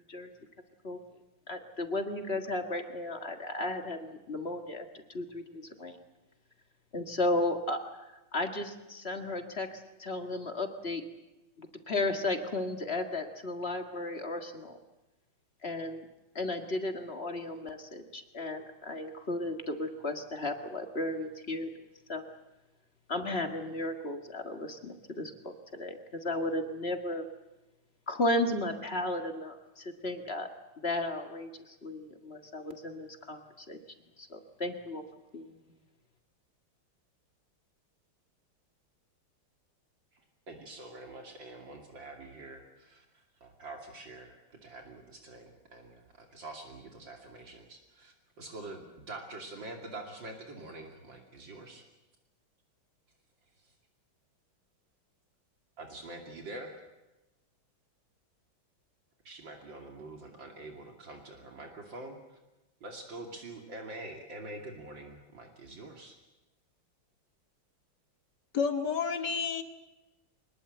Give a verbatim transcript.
Jersey, Pensacola. I, the weather you guys have right now, I, I had had pneumonia after two or three days of rain. And so uh, I just sent her a text, tell them an update with the parasite cleanse, add that to the library arsenal. And, and I did it in an audio message, and I included the request to have the librarians hear this stuff. I'm having miracles out of listening to this book today, because I would have never cleansed my palate enough to think I, that outrageously unless I was in this conversation. So thank you all for being here. Thank you so very much, A M. Wonderful to have you here. Uh, powerful share. Good to have you with us today. And uh, it's awesome when you get those affirmations. Let's go to Doctor Samantha. Doctor Samantha, good morning. Mike is yours. Doctor Samantha, you there? She might be on the move and unable to come to her microphone. Let's go to M A. M A, good morning. Mike is yours. Good morning.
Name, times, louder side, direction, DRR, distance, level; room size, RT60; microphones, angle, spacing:
voice 1, 1.5-4.9 5.1-6.0 6.9-11.0 11.6-14.8 15.6-16.1 16.4-21.7 22.1-22.2 23.1-27.3 28.1-30.5 30.8-33.8 34.2-35.0 35.3-35.5, left 2 dB, 30° left, 5 dB, 1.9 m, -34 dB
voice 2, 40.5-43.0 43.4-51.9 55.8-56.8 59.2-62.4 62.8-66.2, right 2 dB, 65° right, 2 dB, 3.3 m, -45 dB
voice 3, 68.5-69.6, left 6 dB, 60° left, 8 dB, 2.0 m, -30 dB
24.0 x 21.5 x 8.0 m, 1.0 s
omnidirectional pair, 2.2 m